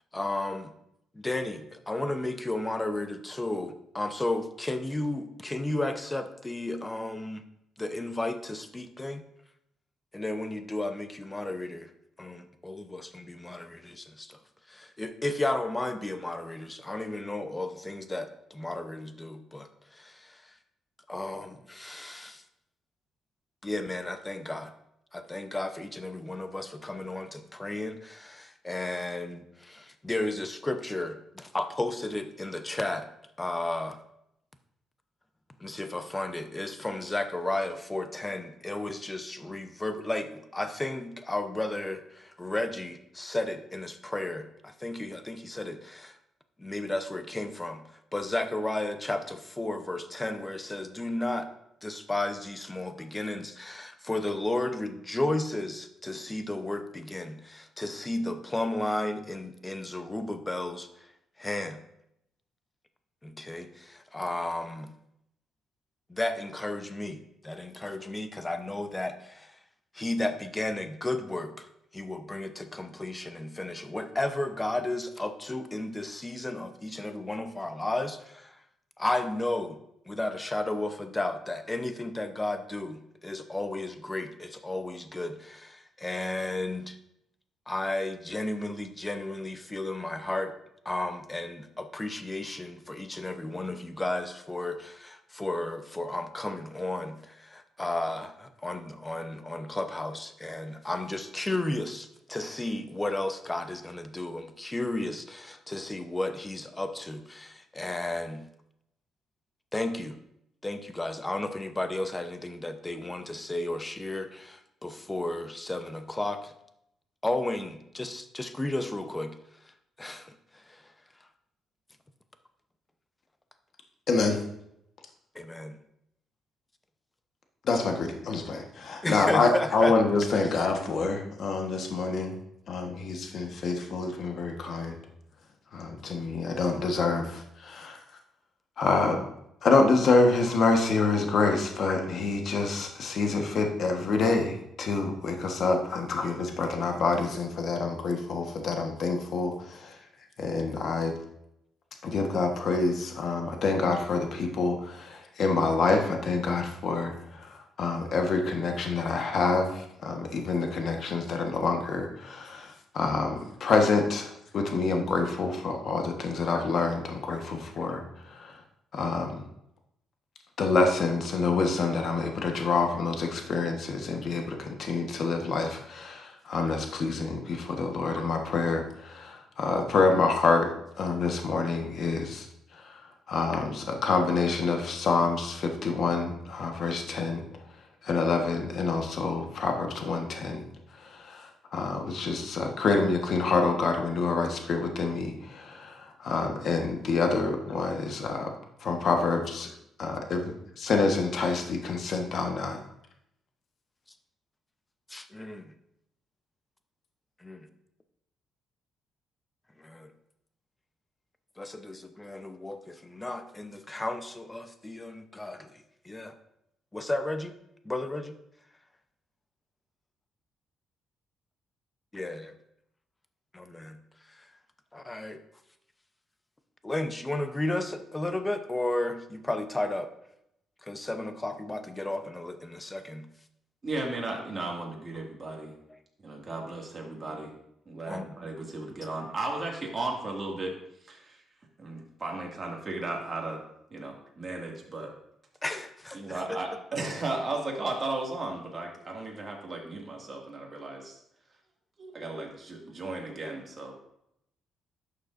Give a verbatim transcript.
Um, Danny, I want to make you a moderator too. Um, so can you can you accept the um the invite to speak thing? And then when you do, I'll make you moderator. Um, all of us can be moderators and stuff. If if y'all don't mind being moderators, I don't even know all the things that the moderators do, but um, yeah, man, I thank God. I thank God for each and every one of us for coming on to praying. And there is a scripture, I posted it in the chat. Uh, let me see if I find it. It's from Zechariah four ten. It was just reverb. Like, I think our brother Reggie said it in his prayer. I think he, I think he said it. Maybe that's where it came from. But Zechariah chapter four, verse ten, where it says, "Do not despise ye small beginnings, for the Lord rejoices to see the work begin, to see the plumb line in, in Zerubbabel's hand." Okay. Um, that encouraged me. That encouraged me because I know that he that began a good work, he will bring it to completion and finish it. Whatever God is up to in this season of each and every one of our lives, I know without a shadow of a doubt that anything that God do is always great. It's always good. And I genuinely, genuinely feel in my heart um, and appreciation for each and every one of you guys for for for um coming on uh, on on on Clubhouse. And I'm just curious to see what else God is gonna do. I'm curious to see what He's up to. And thank you, thank you guys. I don't know if anybody else had anything that they wanted to say or share before seven o'clock. Owen, just just greet us real quick. Amen. Amen. That's my greeting. I'm just playing. Now, I, I want to just thank God for um, this morning. Um, he's been faithful. He's been very kind um, to me. I don't deserve. Uh, I don't deserve His mercy or His grace, but He just sees it fit every day to wake us up and to give His breath in our bodies. And for that, I'm grateful. For that, I'm thankful. And I give God praise. Um, I thank God for the people in my life. I thank God for um, every connection that I have, um, even the connections that are no longer um, present with me. I'm grateful for all the things that I've learned. I'm grateful for um, the lessons and the wisdom that I'm able to draw from those experiences and be able to continue to live life um, that's pleasing before the Lord. And my prayer, uh, prayer of my heart um, this morning is Um, a combination of Psalms fifty-one, uh, verse ten and eleven, and also Proverbs one ten, uh, which just uh, created me a clean heart, O God, and renew a right spirit within me. Um, and the other one is uh, from Proverbs, uh, if sinners entice thee, consent thou not. Mm. Mm. Blessed is the man who walketh not in the counsel of the ungodly. Yeah. What's that, Reggie? Brother Reggie? Yeah. My man. All right. Lynch, you want to greet us a little bit? Or you probably tied up? Because seven o'clock, we're about to get off in a, in a second. Yeah, I mean, I, you know, I wanted to greet everybody. You know, God bless everybody. I'm glad everybody was able to get on. I was actually on for a little bit. And finally kind of figured out how to, you know, manage, but, you know, I, I, I was like, oh, I thought I was on, but I, I don't even have to, like, mute myself, and then I realized I gotta, like, j- join again, so.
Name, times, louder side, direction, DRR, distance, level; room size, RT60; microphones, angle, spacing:
voice 1, 0.1-0.7 1.1-7.5 7.8-9.2 10.1-11.9 12.2-14.4 14.7-20.5 21.1-22.4 23.6-24.7 25.1-33.1 33.4-34.0 35.6-46.2 46.6-47.8 48.1-51.5 51.8-61.1 61.4-61.8 63.2-64.9 66.1-69.6 69.9-71.7 71.9-78.6 79.0-79.8 80.1-87.0 87.7-90.5 90.8-108.5 109.7-110.2 110.6-116.5 117.2-119.4 120.0-120.9 125.3-125.8 129.0-129.9 130.4-130.5 205.1-205.7 207.4-207.7 209.8-210.1 211.6-216.3 216.9-217.5 217.8-218.4 222.1-222.5 223.5-224.0 224.3-224.5 224.9-225.4 226.8-230.1 230.8-233.3 235.9-236.0 237.1-237.2 238.1-238.3 245.6-246.6, left 2 dB, 15° left, 8 dB, 0.8 m, -33 dB
voice 2, 124.1-124.4 127.6-132.4 132.7-135.0 135.7-138.0 138.8-139.2 139.6-149.9 150.4-151.2 152.0-168.6 168.9-169.4 170.6-182.5 182.7-183.0 183.3-187.4 188.0-190.6 191.0-198.5 198.8-199.7 200.0-202.8, left 4 dB, 60° left, 3 dB, 1.3 m, -27 dB
voice 3, 233.8-235.7 236.2-237.5 237.9-240.7 241.0-241.4 241.8-243.6 243.9-245.1 246.1-251.1 252.0-254.1, right 2 dB, 35° right, 0 dB, 2.2 m, -35 dB
11.5 x 6.7 x 2.6 m, 0.78 s
cardioid pair, 90°, 0 cm